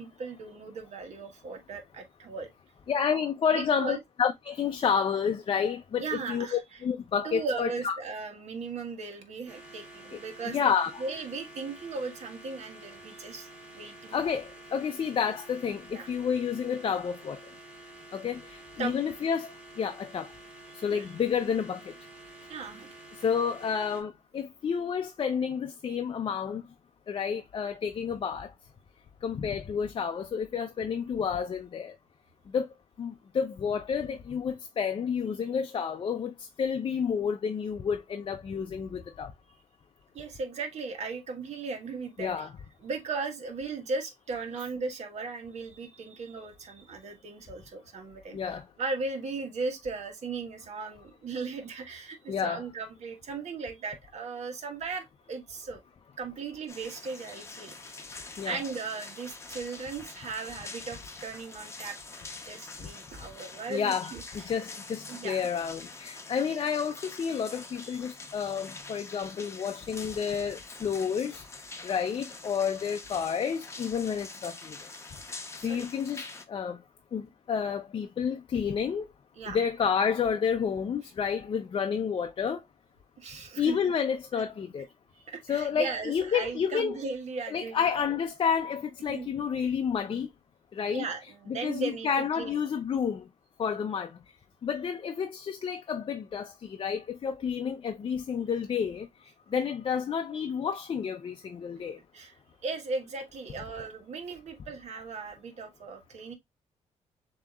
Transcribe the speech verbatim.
people don't know the value of water at all. Yeah, I mean, for example, Because love taking showers, right? But if yeah, you use two buckets for hours showers, uh, minimum they'll be ha- taking, because yeah. they'll be thinking about something and they'll be just waiting. Okay, okay, see, that's the thing. Yeah, If you were using a tub of water, okay, tub. even if you're, yeah, a tub, so like bigger than a bucket. Yeah, So, um, if you were spending the same amount, right, uh, taking a bath compared to a shower, so if you're spending two hours in there, the the water that you would spend using a shower would still be more than you would end up using with a tub. yes, exactly. I completely agree with that. Yeah, Because we'll just turn on the shower and we'll be thinking about some other things also sometime. yeah, Or we'll be just uh, singing a song, let the yeah, song complete, something like that. Uh, somewhere it's uh, completely wastage, I feel. yeah. And uh, these childrens have habit of turning on tap, just being our well. Yeah, just just to Yeah, play around. I mean, I also see a lot of people just, um, for example, washing their floors, right, or their cars, even when it's not needed. So you sorry. can just, um, uh, people cleaning Yeah. their cars or their homes, right, with running water, even when it's not needed. So like Yes, you can I you can completely like agree I with you. understand if it's like, you know, really muddy, right? Yeah, then Because they you need to cannot clean. use a broom for the mud. But then if it's just like a bit dusty, right? If you're cleaning every single day, then it does not need washing every single day. Yes, exactly. Uh, many people have a habit of uh, cleaning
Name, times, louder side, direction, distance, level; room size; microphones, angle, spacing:
voice 1, 0.0-2.5 3.5-4.0 6.0-6.8 7.2-10.6 11.0-14.2 15.9-16.1 18.8-19.0 20.9-21.1 22.5-22.9 40.1-42.5 42.8-55.8 56.2-57.7 58.4-62.0 62.4-64.5 65.1-65.5 67.9-68.0 75.6-75.9 79.4-79.6 83.2-83.9 84.3-84.4 85.1-88.1 89.1-89.3 90.9-92.6 102.1-102.3 102.6-106.3, right 4 dB, 65° right, 1.4 m, -37 dB
voice 2, 2.9-7.9 10.1-10.2 10.5-11.0 14.1-17.4 18.1-20.3 20.8-21.8 23.2-26.6 27.1-28.5 29.2-31.9 32.5-32.7 33.0-36.3 36.6-39.3 42.2-42.5 48.3-48.6 52.3-52.6 58.4-58.6 63.7-71.4 71.8-74.7 75.6-76.2 76.5-76.8 77.1-79.1 79.5-82.6 83.6-84.9 85.5-87.0 87.5-90.3 90.8-91.1 91.5-93.2 93.6-94.1 94.6-99.1 99.5-102.0, left 7 dB, 45° left, 0.5 m, -30 dB
sound 1, 9.5-24.0, right 2 dB, 10° right, 2.1 m, -49 dB
sound 2, 56.7-76.5, left 3 dB, 20° left, 0.8 m, -45 dB
6.9 x 2.9 x 2.4 m
cardioid pair, 100°, 13 cm